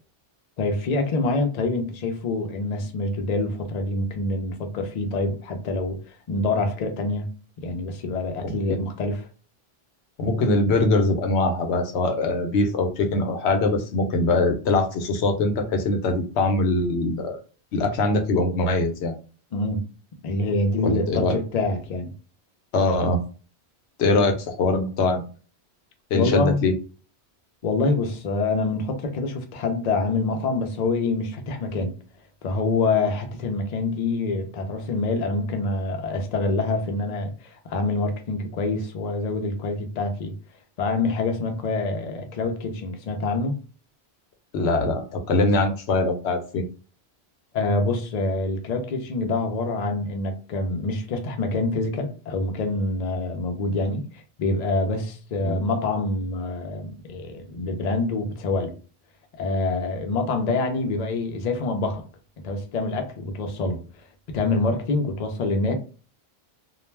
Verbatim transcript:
طيب في أكل معين طيب أنت شايفه الناس مشدودة له الفترة دي ممكن نفكر فيه؟ طيب حتى لو ندور على فكرة تانية يعني، بس يبقى أكل مختلف. وممكن البرجرز بأنواعها بقى، سواء بيف أو تشيكن أو حاجة، بس ممكن بقى تلعب في صوصات أنت، بحيث إن أنت طعم ال- الأكل عندك يبقى مميز يعني. مم. اللي هي دي ولا إنت إيه التاتش رأيك؟ بتاعك يعني. آه آه. إنت إيه رأيك في حوار المطاعم؟ إيه اللي شدك والله ليه؟ والله بص، انا من فتره كده شفت حد عامل مطعم، بس هو ايه مش فاتح مكان. فهو حته المكان دي بتاعت راس المال، انا ممكن استغلها في ان انا اعمل ماركتنج كويس وازود الكواليتي بتاعتي. فاعمل حاجه اسمها كلاود كيتشنج، سمعت عنه؟ لا لا، طب كلمني عنه شوية لو تعرف فيه. آه بص، الكلاود كيتشنج ده عبارة عن إنك مش بتفتح مكان فيزيكال أو مكان آه، موجود يعني. بيبقى بس آه، مم. مطعم آه، ببراند وبتسوق له. آه، المطعم ده يعني بيبقى ايه زي في مطبخك، انت بس بتعمل اكل وتوصله، بتعمل ماركتينج وتوصل للناس.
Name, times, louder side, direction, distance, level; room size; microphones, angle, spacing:
voice 1, 0.6-6.0 6.3-7.3 7.6-9.3 19.5-19.8 20.2-22.1 24.2-24.3 26.1-26.6 27.6-31.9 32.4-40.3 40.8-43.6 47.5-58.7 59.4-62.0 62.4-63.8 64.3-65.7, left 3 dB, 50° left, 0.5 m, -26 dB
voice 2, 8.4-8.8 10.2-17.4 17.7-19.1 20.8-21.4 22.7-23.2 24.0-25.3 26.1-26.7 44.5-46.6 55.4-55.6, left 2 dB, 90° left, 0.9 m, -22 dB
2.3 x 2.1 x 3.1 m
omnidirectional pair, 1.1 m